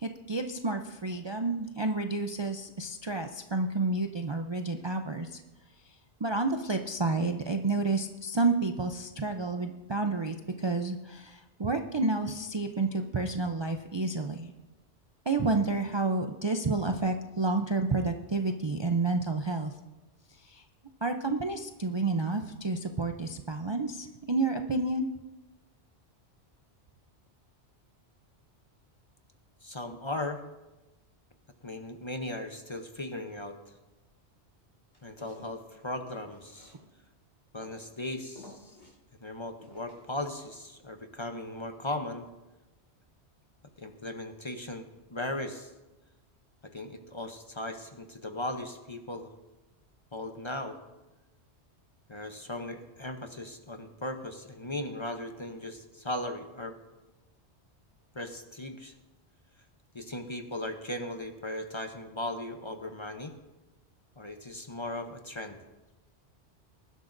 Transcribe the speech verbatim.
It gives more freedom and reduces stress from commuting or rigid hours. But on the flip side, I've noticed some people struggle with boundaries because work can now seep into personal life easily. I wonder how this will affect long term productivity and mental health. Are companies doing enough to support this balance, in your opinion? Some are, but man- many are still figuring out mental health programs, wellness days, and remote work policies are becoming more common, but implementation varies. I think it also ties into the values people hold now. There are stronger emphasis on purpose and meaning rather than just salary or prestige. Do you think people are genuinely prioritizing value over money, or it is more of a trend?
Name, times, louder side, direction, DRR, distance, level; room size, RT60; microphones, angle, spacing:
voice 1, 0.0-5.4 6.2-14.5 15.3-19.7 20.4-20.6 21.0-25.1, right 3 dB, 35° right, 5 dB, 0.4 m, -30 dB
voice 2, 29.6-30.4 31.6-33.6 35.0-36.7 37.5-38.8 39.2-42.3 43.8-44.8 45.1-45.7 46.6-49.3 50.1-50.8 52.1-56.8 58.1-58.9 59.9-63.3 64.2-65.6, left 1 dB, 30° left, 6 dB, 0.7 m, -37 dB
Walk footsteps, 34.9-37.2 37.6-37.9 38.3-38.9 39.6-40.1, left 2 dB, 85° left, 4.6 m, -53 dB
20.0 x 12.0 x 2.6 m, 1.1 s
omnidirectional pair, 1.1 m